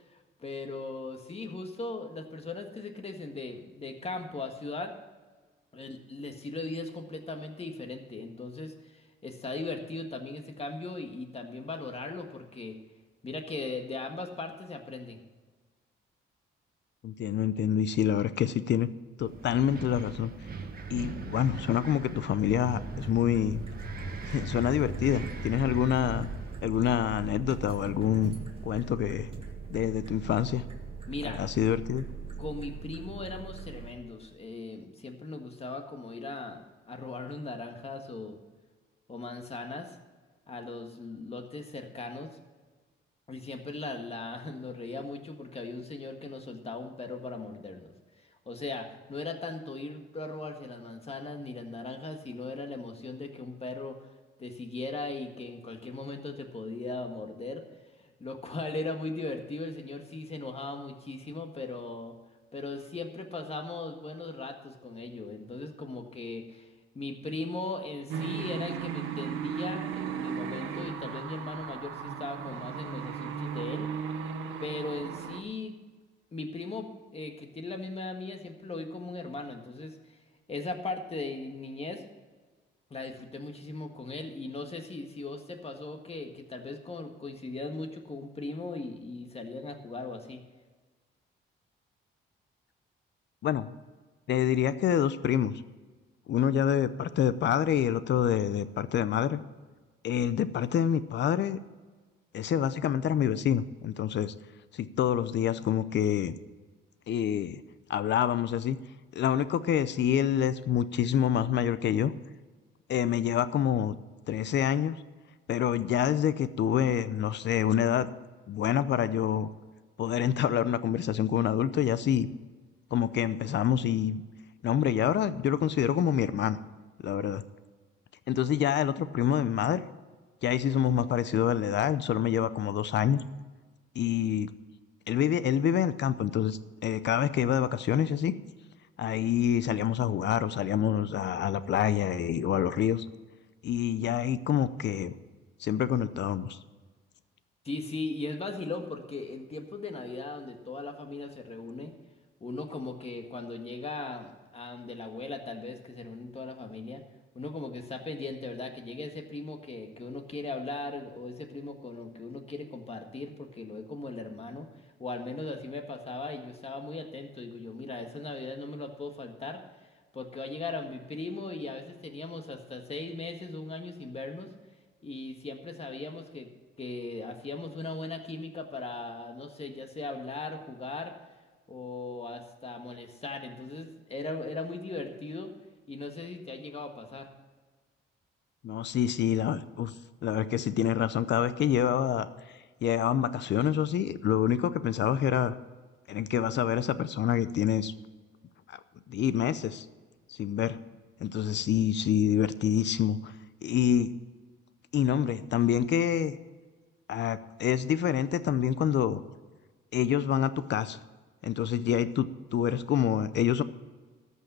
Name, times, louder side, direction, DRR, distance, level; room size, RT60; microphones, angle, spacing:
voice 1, 0.1-4.9 5.7-12.8 13.2-15.2 31.1-31.4 32.4-38.4 39.1-40.0 40.5-42.3 43.3-54.0 54.4-57.6 58.0-62.1 62.5-73.9 74.6-75.7 76.3-80.2 80.5-82.0 82.9-90.4 147.7-151.9 152.4-157.0 157.4-174.5 175.0-176.5 176.8-181.1 181.7-185.5 185.9-187.3, left 3 dB, 30° left, 5 dB, 1.7 m, -38 dB
voice 2, 17.0-18.9 19.2-20.3 20.9-23.6 24.3-26.3 26.6-28.3 28.6-29.3 29.7-30.6 31.2-32.0 93.4-93.7 94.3-95.6 96.3-99.4 100.0-101.6 102.3-104.3 104.7-106.4 107.1-107.6 107.9-108.8 109.1-112.1 112.9-114.0 114.3-115.0 115.5-118.1 118.5-119.5 120.0-122.3 122.9-124.2 124.6-126.6 127.0-127.4 128.3-129.8 130.4-133.2 133.9-134.5 135.1-138.3 139.0-143.1 143.6-145.1 145.6-146.6 188.6-189.9 190.2-192.3 192.8-195.6 196.1-197.9 198.7-198.8 199.1-199.8 200.3-200.8 201.2-203.3 203.6-204.1 204.9-206.4 207.1-209.2 209.9-211.0 211.4-213.6, left 9 dB, 60° left, 15 dB, 0.7 m, -27 dB
Wind, 19.2-27.3, right 5 dB, 50° right, 1.4 m, -42 dB
sound 1, 22.9-33.9, right 3 dB, 25° right, 1.9 m, -39 dB
sound 2, 68.1-75.4, right 7 dB, 85° right, 1.2 m, -36 dB
13.5 x 5.6 x 8.6 m, 1.3 s
cardioid pair, 90°, 20 cm